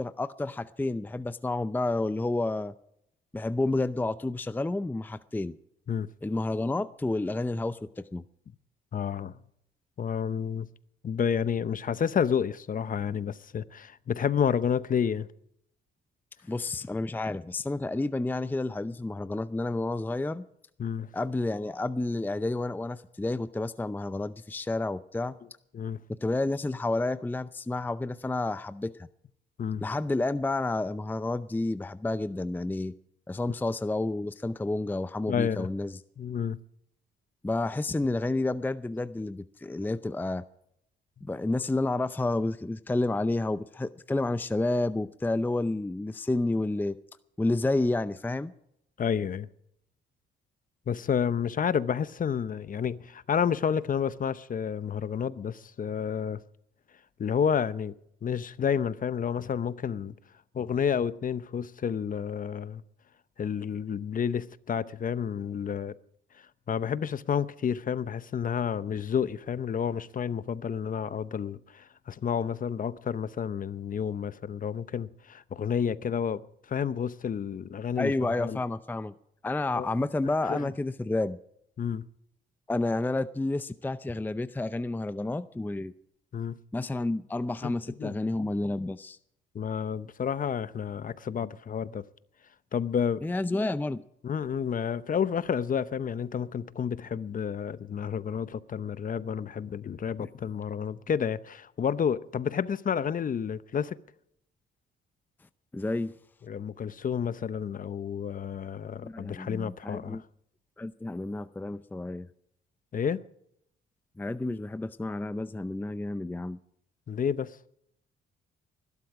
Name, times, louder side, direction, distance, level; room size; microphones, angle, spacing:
voice 1, 0.0-2.7 3.3-5.6 6.2-8.2 16.5-20.5 21.1-25.3 26.2-29.1 29.8-32.9 33.3-36.0 37.4-40.4 41.2-47.0 47.4-48.5 78.0-79.1 79.4-81.4 82.7-85.9 86.7-89.2 93.2-94.0 105.7-106.2 109.0-110.2 110.8-112.3 114.2-116.6, left 2 dB, 10° left, 0.6 m, -30 dB
voice 2, 8.9-9.4 10.0-10.7 11.0-15.3 20.8-21.1 25.7-26.0 29.6-29.8 35.3-35.7 36.2-36.6 49.0-49.5 50.9-56.4 57.2-57.9 58.2-60.1 60.5-62.8 63.4-65.9 66.7-76.4 76.7-78.6 79.8-79.9 80.4-80.7 81.8-82.0 86.3-86.6 87.6-87.7 88.0-88.1 89.5-92.0 92.7-93.2 94.2-104.0 106.5-110.2 112.9-113.2 117.1-117.6, left 7 dB, 45° left, 0.8 m, -30 dB
21.0 x 12.0 x 4.8 m
cardioid pair, 90°, 20 cm